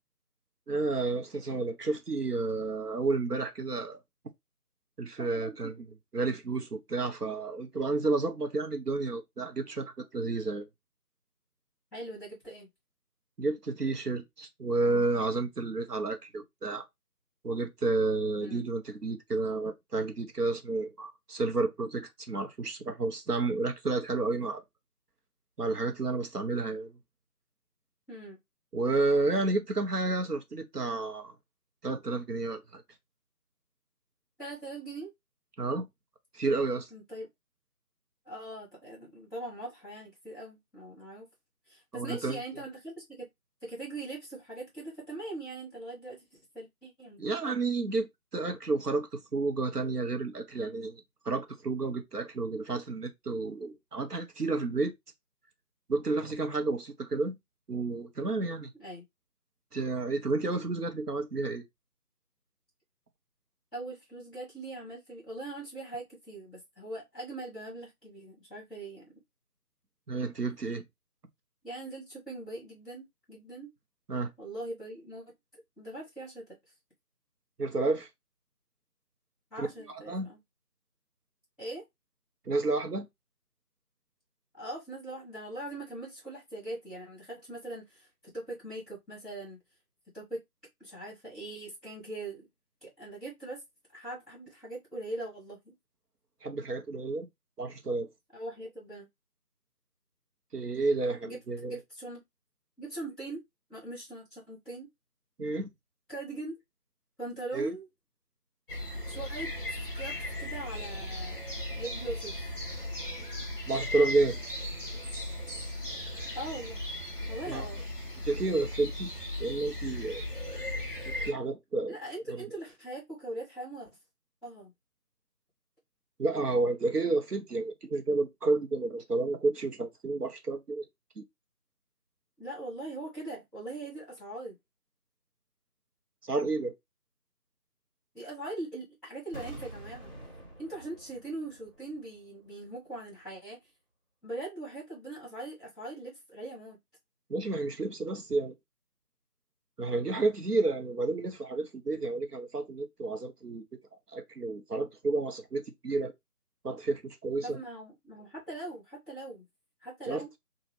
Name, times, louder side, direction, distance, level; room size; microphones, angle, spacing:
voice 1, 0.7-4.0 5.0-10.7 13.4-16.8 17.4-24.6 25.6-26.9 28.7-31.3 31.8-32.8 35.6-35.9 36.3-36.9 41.9-42.4 47.2-48.1 48.3-54.9 55.9-57.4 57.7-58.7 59.7-61.6 70.1-70.8 74.1-74.3 77.6-78.1 79.6-80.3 82.5-83.1 96.4-97.3 97.6-98.1 100.5-101.8 105.4-105.7 107.5-107.7 113.7-114.4 117.5-117.7 118.2-119.1 119.4-120.2 121.0-122.0 122.3-122.4 126.2-130.9 131.2-131.3 136.2-136.7 147.3-148.5 149.8-153.6 154.1-156.1 156.6-157.6 160.1-160.2, right 3 dB, 75° right, 0.9 m, -31 dB
voice 2, 11.9-12.7 18.4-18.7 28.1-28.4 34.4-35.1 36.9-37.3 38.2-41.3 41.7-43.3 43.6-47.5 58.8-59.0 63.7-69.0 71.6-73.7 74.4-75.2 75.8-76.4 79.5-80.4 81.6-81.8 84.6-89.6 90.1-90.4 90.8-92.5 92.8-93.6 93.9-95.7 98.3-99.1 101.3-101.4 101.6-102.2 102.8-103.4 103.7-104.9 106.1-106.6 107.2-107.9 109.1-109.5 109.9-111.4 111.8-112.4 116.3-116.8 117.3-117.8 121.9-123.9 124.4-124.7 132.4-134.6 138.1-140.1 140.6-143.6 144.2-146.8 157.4-159.4 159.8-160.3, right 2 dB, ahead, 1.1 m, -41 dB
sound 1, 108.7-121.3, left 1 dB, 35° left, 1.1 m, -37 dB
sound 2, 139.3-142.2 142.5-142.6, right 1 dB, 40° right, 1.4 m, -46 dB
3.1 x 2.4 x 3.1 m
figure-of-eight pair, 170°, 47 cm